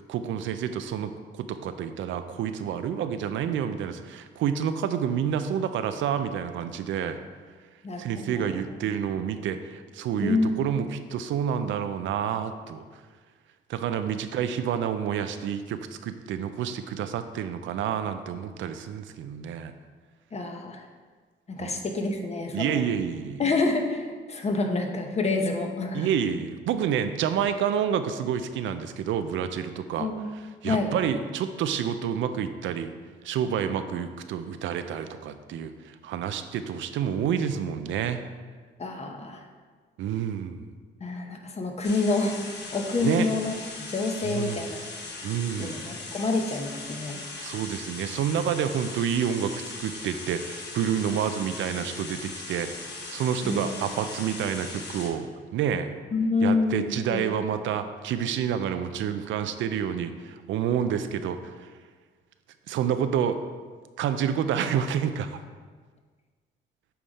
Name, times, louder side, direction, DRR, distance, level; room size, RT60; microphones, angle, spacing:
voice 1, 0.1-7.2 8.0-12.8 13.7-19.7 21.6-21.8 22.5-23.4 25.9-30.1 30.6-32.9 33.2-38.2 40.0-40.7 43.0-43.3 44.3-44.6 45.2-45.8 47.4-52.7 53.1-55.3 55.5-55.9 56.4-61.7 62.7-63.4 64.0-65.4, right 8 dB, 75° right, 9 dB, 0.5 m, -29 dB
voice 2, 7.8-8.5 10.2-10.6 20.3-20.9 21.5-22.8 23.4-26.1 30.0-30.2 30.6-30.9 38.8-39.4 41.0-42.4 42.7-44.8 45.2-45.3 45.6-47.2 53.4-53.7 56.1-57.3, left 3 dB, 35° left, 3 dB, 0.9 m, -28 dB
sound 1, 41.8-55.1, left 3 dB, 60° left, 1.1 m, -39 dB
8.6 x 3.6 x 4.1 m, 1.5 s
cardioid pair, 90°, 20 cm